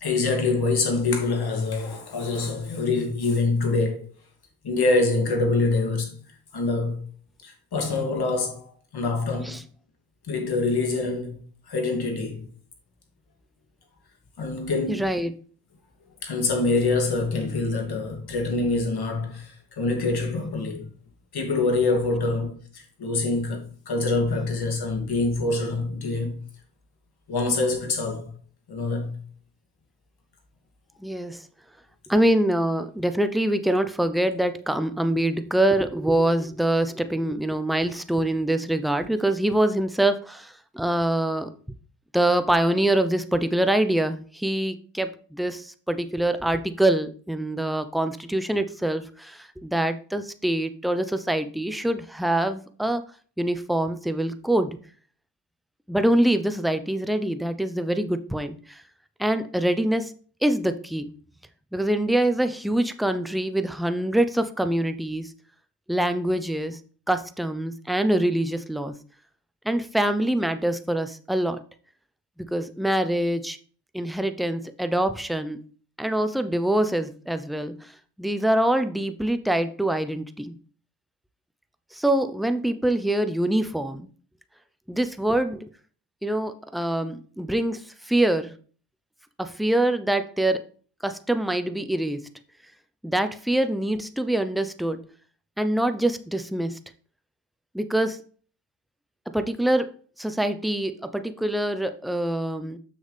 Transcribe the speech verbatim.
exactly why some people has uh, causes of every event today. India is incredibly diverse and uh, personal laws and often with religion identity and can Right. and some areas uh, can feel that uh, threatening is not communicated properly. People worry about uh, losing cu- cultural practices and being forced to one size fits all. You know that. Yes. I mean, uh, definitely we cannot forget that Kam- Ambedkar was the stepping, you know, milestone in this regard because he was himself uh, the pioneer of this particular idea. He kept this particular article in the constitution itself that the state or the society should have a uniform civil code, but only if the society is ready. That is the very good point. And readiness is the key because India is a huge country with hundreds of communities, languages, customs, and religious laws. And family matters for us a lot because marriage, inheritance, adoption, and also divorce as, as well. These are all deeply tied to identity. So when people hear uniform, this word, you know, um, brings fear, a fear that their custom might be erased. That fear needs to be understood and not just dismissed because a particular society, a particular um,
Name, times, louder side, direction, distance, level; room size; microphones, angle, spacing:
voice 1, 0.0-4.1 4.6-6.2 6.5-7.0 7.4-9.6 10.2-12.5 14.4-15.0 16.2-20.9 21.3-26.4 27.3-28.3 28.7-29.2, left 3 dB, 50° left, 2.7 m, -25 dB
voice 2, 14.9-15.3 31.0-31.4 32.1-41.5 42.1-53.0 53.4-54.8 55.9-58.8 59.2-60.1 60.4-61.1 61.7-65.3 65.9-66.8 67.1-69.0 69.6-71.6 72.5-73.6 73.9-75.6 76.0-77.7 78.2-80.5 81.9-84.1 84.9-85.7 86.2-88.5 89.4-90.6 91.0-92.3 93.0-95.0 95.6-96.8 97.7-98.2 99.3-99.9 100.2-102.8, right 1 dB, ahead, 0.7 m, -24 dB
7.2 x 6.2 x 3.5 m
hypercardioid pair, 55°, 50 cm